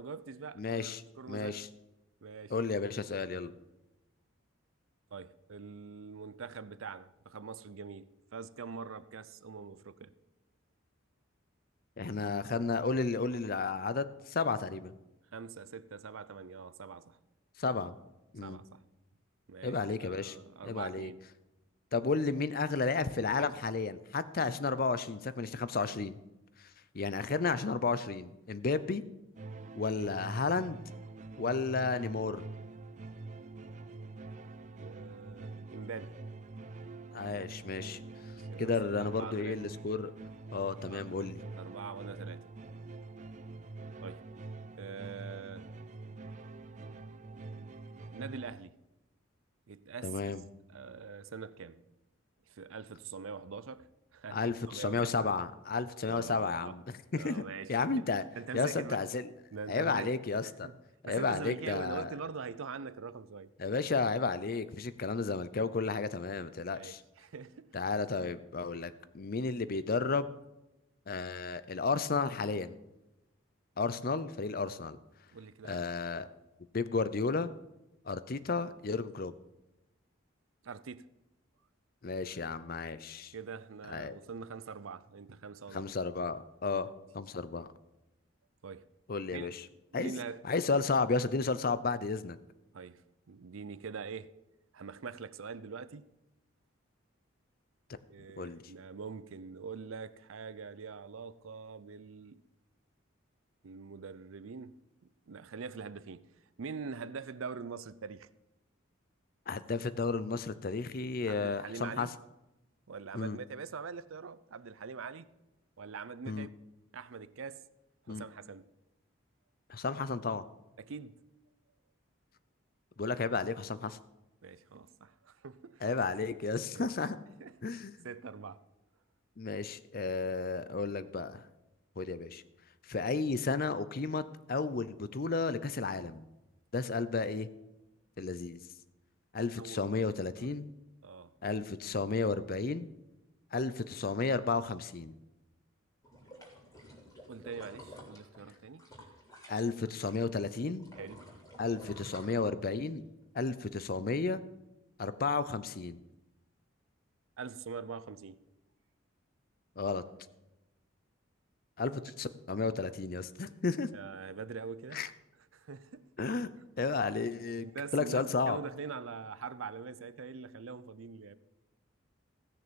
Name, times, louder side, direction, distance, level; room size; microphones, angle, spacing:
voice 1, 0.0-1.7 2.2-2.6 5.1-10.1 15.3-17.2 18.4-18.8 19.5-21.2 34.8-36.2 38.5-39.6 40.8-41.3 41.6-42.5 44.0-44.3 44.8-45.7 48.1-48.8 49.7-50.3 50.7-51.8 52.5-55.3 56.1-56.8 57.1-58.1 58.4-59.0 59.5-60.2 60.6-60.8 61.1-63.5 66.7-67.8 75.3-75.9 80.6-81.1 83.3-85.9 88.6-88.9 89.3-89.5 89.9-90.8 92.7-94.3 94.7-96.0 98.1-102.4 103.6-106.3 106.6-108.3 111.3-112.1 112.9-115.3 115.8-116.5 116.9-117.6 118.1-118.7 120.8-121.2 124.4-125.9 126.7-126.9 127.4-128.6 139.6-140.0 140.3-140.5 141.0-141.4 147.3-148.9 150.9-151.2 157.4-158.4 163.9-165.1 165.5-166.3 166.8-166.9 167.6-171.3, right 5 dB, 85° right, 0.6 m, -44 dB
voice 2, 0.6-1.0 1.3-1.7 2.5-3.5 12.0-14.9 17.6-17.9 18.3-18.6 19.6-20.4 20.7-21.1 21.9-26.2 26.9-29.0 29.7-30.8 31.4-32.4 37.1-38.0 38.6-40.1 40.5-41.4 50.0-50.4 54.3-57.4 57.7-58.2 58.5-59.3 59.7-60.7 61.1-62.1 63.6-67.0 67.7-70.3 71.1-72.8 73.8-75.0 75.6-76.3 76.7-77.5 78.1-79.3 82.0-83.3 83.9-84.2 85.7-86.9 87.1-87.7 89.1-89.6 89.9-90.1 90.4-92.4 98.4-98.6 109.5-112.1 113.1-113.4 116.3-116.5 118.1-118.2 119.7-120.4 123.0-124.0 125.8-127.2 127.6-127.9 129.4-131.4 132.0-132.4 132.9-136.2 136.7-137.5 138.2-138.6 139.3-140.7 141.4-142.9 143.5-145.1 149.5-150.9 151.6-153.0 153.3-154.4 155.0-156.0 159.8-160.0 161.8-163.9 164.9-165.1 166.2-166.5 166.8-167.6 167.9-168.6, left 4 dB, 45° left, 0.6 m, -32 dB
sound 1, 29.4-48.5, right 3 dB, 35° right, 0.4 m, -46 dB
sound 2, 146.0-150.2 150.5-153.0 153.4-153.5, equal, 15° left, 3.3 m, -52 dB
16.0 x 6.5 x 6.9 m
head